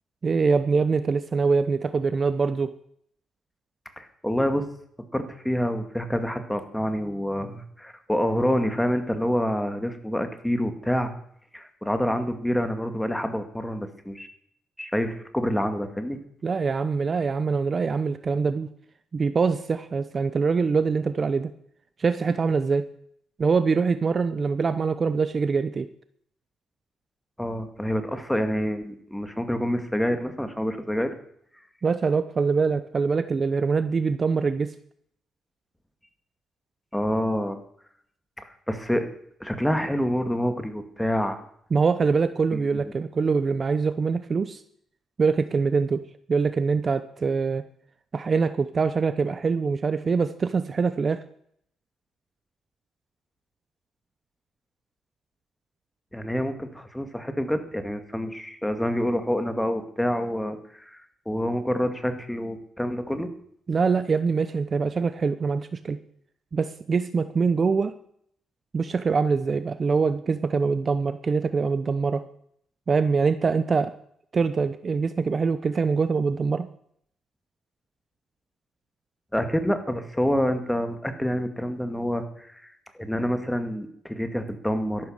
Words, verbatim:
ايه يا ابني يا ابني انت لسه ناوي يا ابني تاخد هرمونات برضو؟ والله بص فكرت فيها وفيها كذا حد أقنعني و... وأغراني، فاهم أنت اللي هو جسمه بقى كتير وبتاع، والعضلة عنده كبيرة. أنا برضو بقالي حبة بتمرن بس مش مش شايف الكوبري اللي عنده ده، فاهمني؟ لا يا عم، لا يا عم، انا من رايي يا عم الكلام ده بي... بيبوظ الصحه يا اسطى. يعني انت الراجل الواد اللي انت بتقول عليه ده شايف صحته عامله ازاي؟ اللي هو بيروح يتمرن لما بيلعب معانا كوره ما بيقدرش يجري جريتين. اه، طب هي بتأثر يعني؟ مش ممكن يكون من السجاير مثلا عشان هو بيشرب سجاير؟ ماشي يا دوك، خلي بالك خلي بالك ال- الهرمونات دي بتدمر الجسم. اه، بس شكلها حلو برضه، مغري وبتاع. ما هو خلي بالك كله بيقول لك كده، كله بيبقى لما عايز ياخد منك فلوس بيقول لك الكلمتين دول، يقول لك ان انت هت احقنك وبتاع وشكلك هيبقى حلو ومش عارف ايه، بس بتخسر صحتك في الاخر. يعني هي ممكن تخسرني صحتي بجد؟ يعني الإنسان مش زي ما بيقولوا حقنة بقى وبتاع و- وهو مجرد شكل والكلام ده كله؟ لا لا يا ابني ماشي، انت هيبقى شكلك حلو انا ما عنديش مشكله، بس جسمك من جوه بص شكله يبقى عامل ازاي بقى، اللي هو جسمك هيبقى متدمر، كليتك هتبقى متدمره. فاهم يعني انت انت ترضى جسمك يبقى حلو وكليتك من جوه تبقى متدمره؟ أكيد لأ، بس هو أنت متأكد يعني من الكلام ده إن هو ان انا مثلا كليتي هتتدمر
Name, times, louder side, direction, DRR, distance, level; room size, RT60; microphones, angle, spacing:
voice 1, 0.2-2.7 16.4-18.7 19.1-21.5 22.0-22.8 23.4-25.9 31.8-34.7 41.7-44.6 45.2-46.0 46.3-47.6 48.1-51.2 63.7-66.0 66.5-67.9 68.7-72.2 72.9-73.9 74.3-76.7, right 5 dB, 40° right, 13 dB, 0.7 m, -24 dB
voice 2, 4.0-4.6 5.1-11.1 11.5-14.3 14.8-16.2 27.4-31.1 36.9-37.6 38.4-39.1 39.4-41.4 42.5-42.8 56.1-63.3 79.3-82.7 83.0-85.1, equal, 5° left, 8 dB, 2.1 m, -27 dB
13.0 x 11.5 x 6.6 m, 0.68 s
cardioid pair, 90°, 0 cm